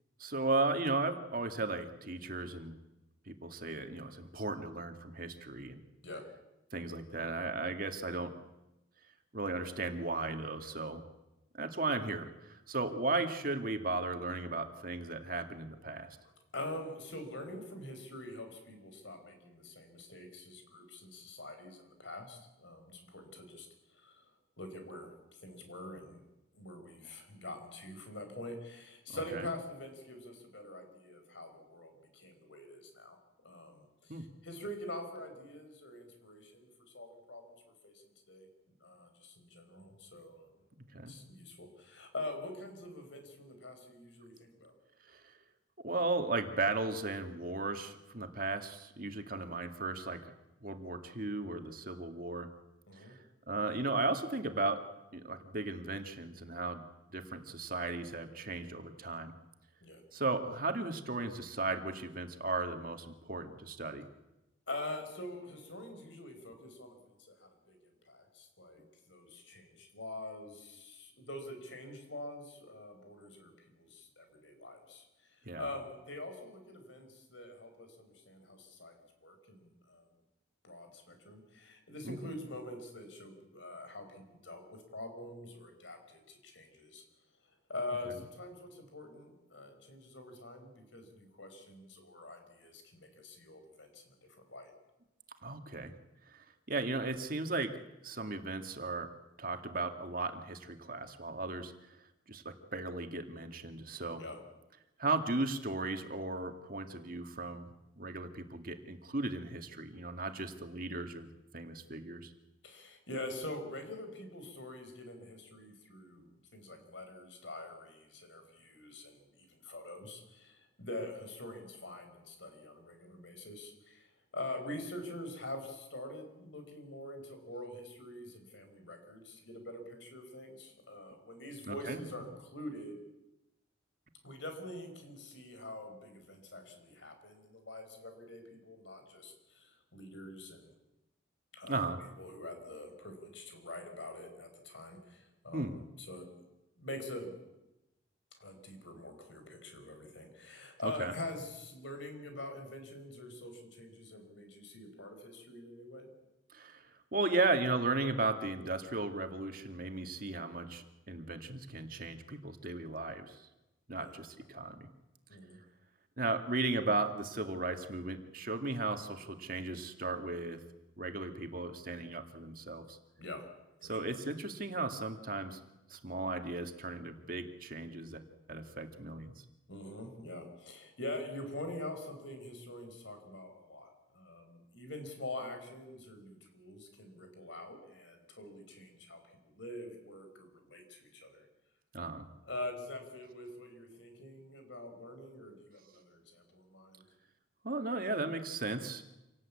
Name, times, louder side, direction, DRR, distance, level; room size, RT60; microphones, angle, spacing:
voice 1, 0.2-2.8 3.3-5.9 6.7-8.3 9.3-11.0 11.6-16.1 29.3-29.5 34.1-34.3 40.9-41.1 45.1-45.2 45.8-50.3 50.6-52.5 53.0-53.1 53.5-54.8 55.1-56.8 57.1-59.3 60.1-64.1 75.5-75.7 82.0-82.3 95.4-95.9 96.3-97.8 98.0-99.1 99.4-101.7 102.3-104.2 105.0-107.7 108.0-111.3 111.5-112.3 131.6-132.0 141.7-142.0 145.5-145.8 150.8-151.1 156.5-156.8 157.1-163.5 163.9-164.9 166.2-170.6 171.0-173.0 173.8-175.6 175.9-178.2 178.5-179.3 191.9-192.2 197.6-199.0, right 3 dB, 50° right, 7 dB, 2.0 m, -36 dB
voice 2, 16.5-23.7 23.9-24.3 24.6-25.2 25.4-26.2 26.6-33.2 33.4-37.6 37.8-38.5 38.8-40.5 41.1-44.7 52.9-53.2 59.8-60.0 64.7-78.9 79.2-80.1 80.6-87.0 87.7-94.7 104.2-104.5 112.6-133.0 134.2-140.7 141.5-146.3 146.8-147.4 148.4-156.1 163.9-164.2 165.3-165.6 173.2-173.5 173.8-174.1 179.7-191.4 192.4-197.1, left 1 dB, 80° left, 6 dB, 5.1 m, -45 dB
27.0 x 18.0 x 8.6 m, 0.95 s
head